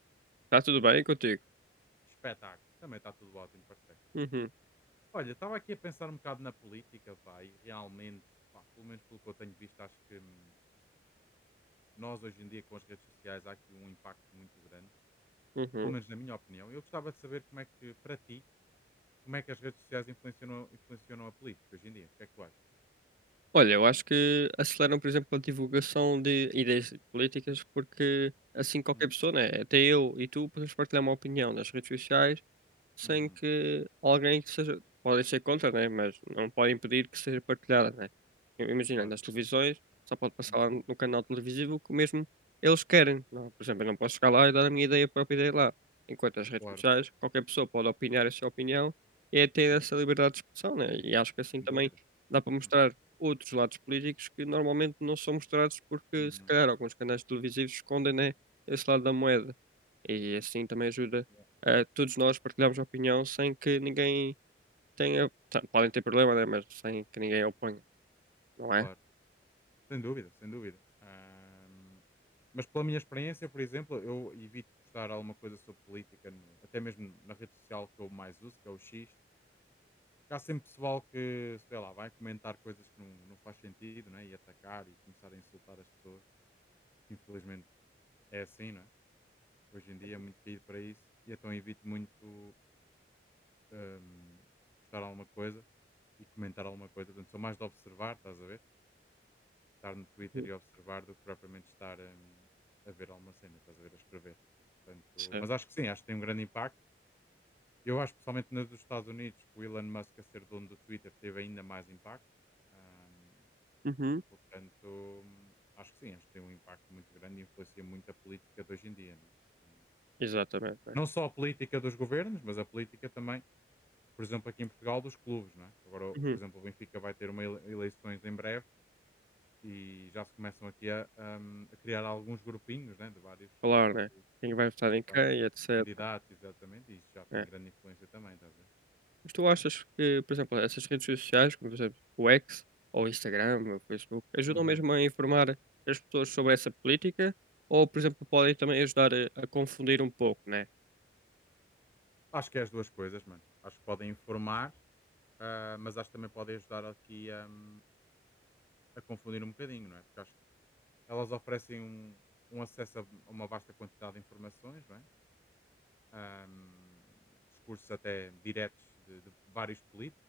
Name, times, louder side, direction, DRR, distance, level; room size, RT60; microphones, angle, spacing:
voice 1, 0.5-1.4 4.1-4.5 15.6-15.9 23.5-32.4 33.0-34.8 35.0-38.1 38.6-39.8 40.2-42.3 42.6-45.7 46.2-47.1 47.3-48.9 49.3-51.9 52.3-52.9 53.2-58.3 58.7-59.5 60.1-61.2 61.6-64.3 65.0-67.8 68.6-68.9 100.3-100.5 105.2-105.4 113.8-114.2 120.2-120.9 126.2-126.4 133.6-134.1 134.4-135.8 137.3-137.5 139.3-141.9 142.2-142.6 142.9-145.6 145.9-147.3 147.7-150.6, right 3 dB, 50° right, 1.3 m, -29 dB
voice 2, 2.2-2.6 2.8-3.6 5.1-8.2 8.5-10.5 12.0-13.0 13.2-14.9 15.8-18.4 19.2-22.5 28.9-29.1 33.0-33.4 39.0-39.1 40.5-40.8 46.6-46.8 51.7-51.9 56.1-56.5 61.3-61.4 68.8-68.9 69.9-72.0 72.5-74.6 74.9-79.1 80.3-84.4 84.6-84.9 85.2-86.2 87.1-87.6 88.3-88.9 89.7-91.0 91.3-92.5 93.7-94.4 94.9-95.6 96.4-98.6 99.8-102.4 102.8-104.3 104.9-106.7 107.8-110.1 110.3-112.2 112.7-113.3 114.5-119.3 119.7-119.8 120.9-123.4 124.2-128.6 129.6-133.5 133.9-134.0 135.1-135.3 135.8-138.6 144.5-144.8 152.3-154.8 155.4-157.8 159.1-160.3 161.1-162.2 162.5-165.1 166.1-167.0 167.7-170.1, left 1 dB, 15° left, 5.0 m, -43 dB
open air
head